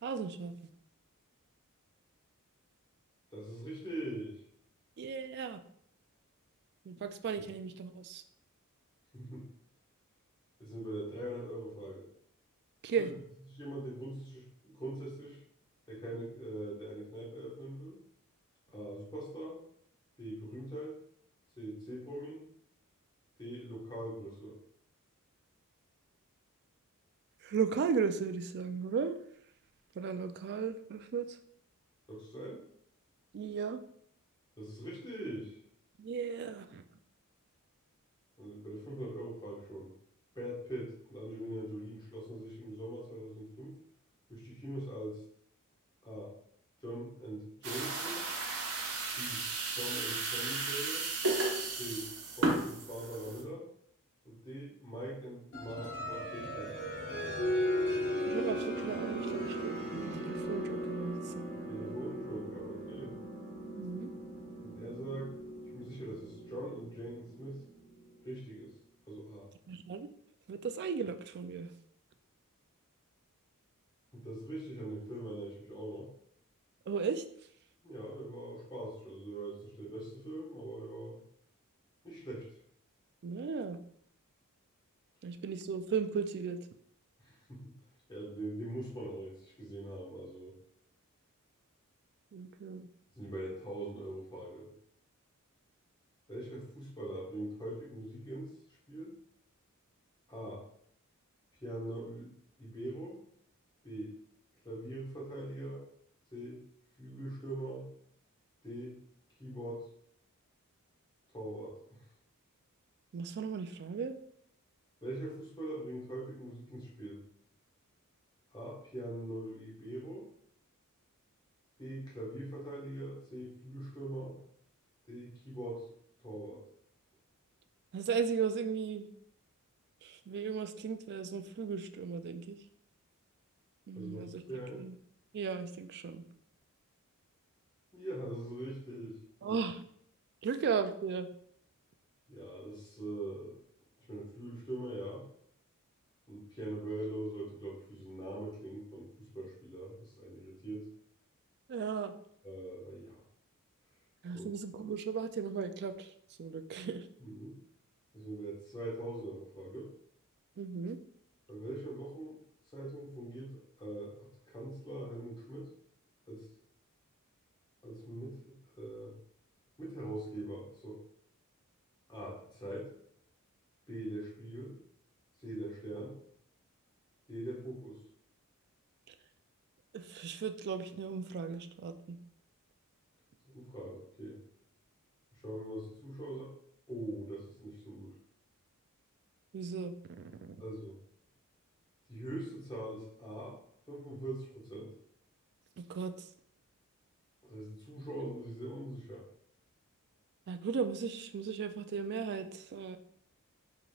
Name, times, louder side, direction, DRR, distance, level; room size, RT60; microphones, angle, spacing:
voice 1, 0.0-0.5 5.0-5.6 6.9-8.2 12.8-13.1 27.4-29.2 30.0-31.4 33.3-33.8 36.0-36.8 58.2-61.5 63.7-64.1 69.7-70.1 70.5-71.7 76.9-77.2 83.2-83.8 85.2-86.6 92.3-92.9 113.1-114.2 127.9-129.1 130.0-132.6 133.9-134.4 134.7-135.0 135.3-136.2 139.4-139.8 140.4-141.3 151.7-152.1 154.2-156.1 156.4-157.1 160.6-161.0 179.1-179.2 179.9-182.2 189.5-190.6 195.8-196.3 200.5-203.0, right 6 dB, 50° right, 9 dB, 0.3 m, -36 dB
voice 2, 3.3-4.4 9.1-9.4 10.6-12.1 13.0-13.1 13.5-15.4 15.9-18.0 18.7-19.6 20.2-21.0 21.6-22.4 23.4-24.6 32.1-32.6 34.6-35.6 38.4-39.9 40.3-43.8 44.3-45.2 46.0-46.3 46.8-48.2 49.2-49.4 49.8-51.0 51.7-52.1 52.4-53.6 54.2-56.7 61.7-63.1 64.6-65.3 65.7-67.6 68.2-68.7 69.0-69.5 74.1-76.1 77.8-81.2 82.0-82.5 87.2-87.6 88.1-90.5 93.2-94.7 96.3-98.5 98.9-99.1 100.3-100.6 101.6-102.3 102.6-103.2 103.8-104.2 104.6-105.8 106.3-106.6 107.0-107.8 108.6-109.0 109.4-109.8 111.3-112.0 115.0-117.2 118.5-120.2 121.8-124.4 125.1-125.9 126.2-126.6 133.9-134.2 134.5-134.8 137.9-139.2 142.3-143.5 144.0-145.2 146.3-150.9 152.4-153.2 154.3-154.5 157.2-157.5 158.1-159.9 161.5-162.4 162.7-164.1 164.5-165.7 166.3-166.5 167.8-169.1 169.8-171.0 172.1-172.9 173.9-174.8 175.4-176.2 177.3-178.0 183.4-184.4 185.3-186.5 186.9-188.1 190.6-191.0 192.1-193.5 193.9-194.9 197.4-199.2, right 1 dB, 20° left, -5 dB, 1.3 m, -42 dB
sound 1, 47.6-53.4, right 3 dB, 80° right, 1.1 m, -34 dB
sound 2, 55.5-68.0, equal, 55° left, 1.3 m, -37 dB
4.9 x 3.7 x 2.4 m, 0.67 s
head